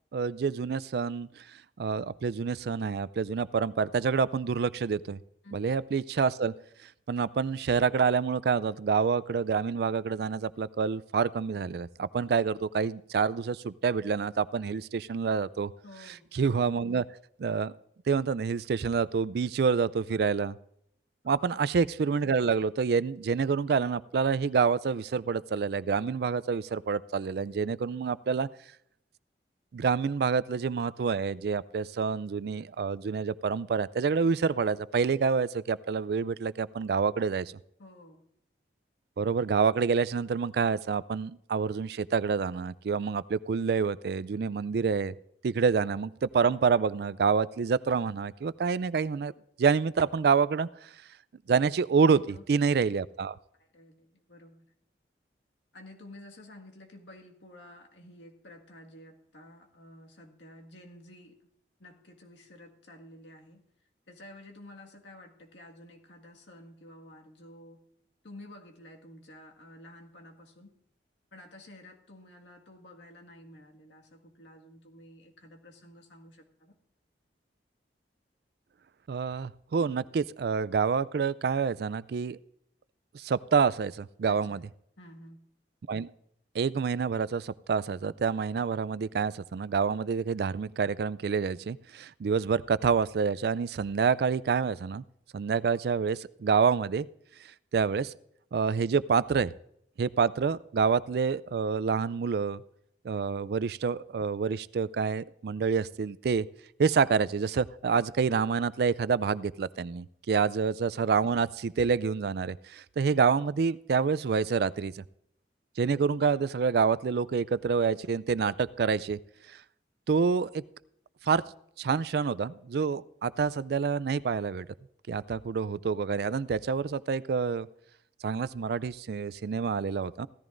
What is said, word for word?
अ, जे जुन्या सण अ, आपले जुने सण आहे, आपल्या जुन्या परंपरा त्याच्याकडे आपण दुर्लक्ष देतोय. हं. भलेही आपली इच्छा असेल, पण आपण शहराकडे आल्यामुळं काय होतं, गावाकडं, ग्रामीण भागाकडे जाण्याचा आपला कल फार कमी झालेला आहे. आपण काय करतो, काही चार दिवसात सुट्ट्या भेटल्या ना, तर आपण हिल स्टेशनला जातो हो. किंवा मग अ, ते म्हणतात ना, हिल स्टेशनला जातो, बीचवर जातो फिरायला. मग आपण असे एक्सपेरिमेंट करायला लागलो, तर यान जेणेकरून काय झालं ना, आपल्यालाही गावाचा विसर पडत चाललेला आहे, ग्रामीण भागाचा विसर पडत चाललेला आहे. जेणेकरून मग आपल्याला ग्रामीण भागातलं जे महत्त्व आहे, जे आपले सण, जुनी अ, जुन्या ज्या परंपरा आहेत, त्याच्याकडे विसर पडायचा. पहिले काय व्हायचं, की आपल्याला वेळ भेटला, की आपण गावाकडे जायचो. हो. बरोबर. गावाकडे गेल्याच्या नंतर मग काय व्हायचं, आपण आवर्जून शेताकडे जाणं किंवा मग आपले कुलदैवत आहे, जुने मंदिर आहे, तिकडे जाणं. मग ते परंपरा बघणं, गावातली जत्रा म्हणा किंवा काही ना काही म्हणा, ज्यानिमित्त आपण गावाकडं जाण्याची ओढ होती, ती नाही राहिली आता. बरोबर आहे. आणि तुम्ही जसं सांगितलं, की बैलपोळा ही एक प्रथा जी आता अ, सध्या जेन झी नक्कीच विसरत चाललेली आहे. त्याच्याऐवजी तुम्हाला असं काय वाटतं, की अजून एखादा सण किंवा वार जो तुम्ही बघितलाय तुमच्या अ, लहानपणापासून, पण आता शहरात तुम्हाला तो बघायला नाही मिळालेला, असा कुठला अजून तुम्ही एखादा प्रसंग सांगू शकता का? अ, हो, नक्कीच. अ, गावाकडं काय व्हायचं ना, की सप्ताह असायचं अच्छा. गावामध्ये. हं, हं. महिन एक महिनाभराचा सप्ताह असायचा. त्या महिनाभरामध्ये काय असायचं ना, गावामध्ये जे काही धार्मिक कार्यक्रम केले जायचे, दिवसभर कथा वाचल्या जायच्या आणि संध्याकाळी काय व्हायचं ना, संध्याकाळच्या वेळेस गावामध्ये त्यावेळेस अ, हे जे पात्र आहे, हे पात्र गावातले अ, लहान मुलं, अ, वरिष्ठ अ, वरिष्ठ काय मंडळी असतील ते, हे साकारायचे. जसं आज काही रामायणातला एखादा भाग घेतला त्यांनी, की आज जसं रावण आज सीतेला घेऊन जाणार आहे. तर हे गावामध्ये त्यावेळेस व्हायचं रात्रीचं. जेणेकरून काय होतं सगळ्या गावातले लोकं एकत्र व्हायचे आणि ते नाटक करायचे. तो एक फार छान क्षण होता, जो आता सध्याला नाही पाहायला भेटत, की आता कुठं होतो का काय? आता त्याच्यावरच आता एक अ, चांगलाच मराठी सि सिनेमा आलेला होता.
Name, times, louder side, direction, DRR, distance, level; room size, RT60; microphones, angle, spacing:
voice 1, 0.1-1.3 1.8-5.2 5.5-6.5 7.1-15.7 16.3-17.0 17.4-17.7 18.1-20.6 21.2-28.5 29.7-37.5 39.2-45.1 45.4-49.3 49.6-50.7 51.5-52.2 52.5-53.3 79.1-82.4 83.1-84.6 85.9-86.1 86.5-95.0 95.3-97.1 97.7-98.1 98.5-99.5 100.0-102.6 103.0-106.5 106.8-115.0 115.8-119.2 120.1-120.6 121.2-121.4 121.8-124.7 125.1-127.7 128.2-130.3, right 5 dB, 60° right, 19 dB, 0.3 m, -27 dB
voice 2, 15.8-16.3 21.2-21.5 37.8-38.2 52.1-52.8 53.6-54.6 55.7-61.5 61.8-63.6 64.1-67.8 68.2-70.7 71.3-76.8 84.3-84.6 85.0-85.4, left 1 dB, 85° left, 2 dB, 1.8 m, -51 dB
16.0 x 14.0 x 2.6 m, 0.72 s
head